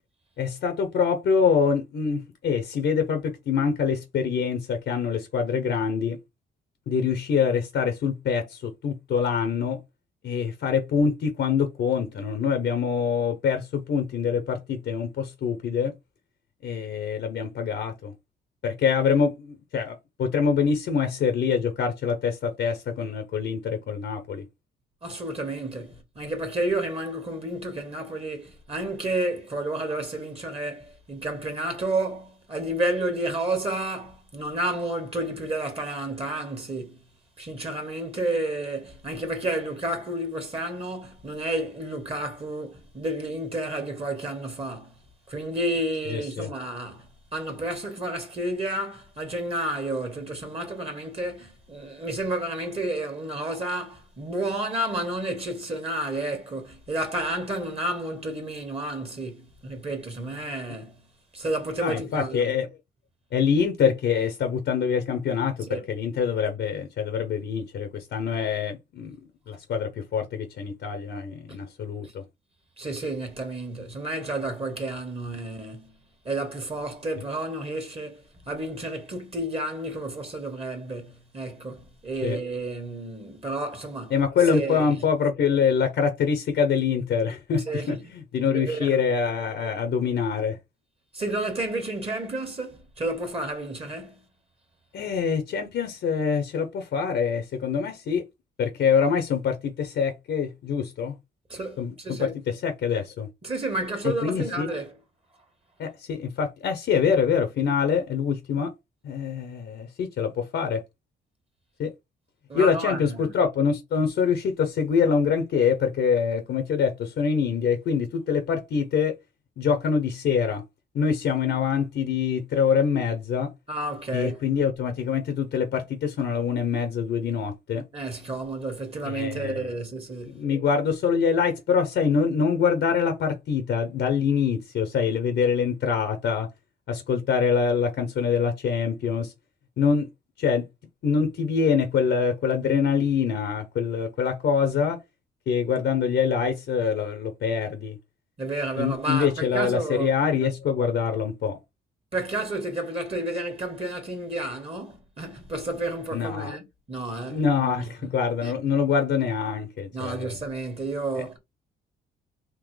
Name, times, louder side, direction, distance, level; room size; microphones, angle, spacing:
voice 1, 0.4-6.2 6.9-9.8 10.2-15.9 16.6-18.1 18.6-24.4 46.1-46.5 61.8-62.7 63.3-69.2 69.5-72.2 82.2-82.4 84.1-88.0 88.3-90.6 94.9-98.3 98.6-101.1 101.8-103.3 104.0-104.7 105.8-108.7 109.0-110.8 111.8-111.9 112.5-119.2 119.6-120.6 120.9-123.5 124.1-127.8 129.1-129.7 130.2-136.5 136.9-139.3 139.8-140.1 140.4-140.7 141.0-145.0 145.5-148.0 148.8-151.6 156.1-156.6 157.3-160.4, left 6 dB, 65° left, 0.8 m, -25 dB
voice 2, 25.0-37.0 37.4-45.0 45.3-61.0 61.3-62.5 65.7-65.8 71.5-71.6 72.0-72.1 72.8-76.0 76.2-84.2 84.5-85.0 87.7-88.0 88.5-89.0 91.1-94.2 101.5-102.3 103.4-104.9 112.5-113.3 123.7-124.4 127.9-130.5 148.4-150.1 152.1-158.1 158.4-158.5 159.9-161.4, right 2 dB, 30° right, 1.5 m, -31 dB
3.7 x 2.8 x 3.2 m
cardioid pair, 90°, 20 cm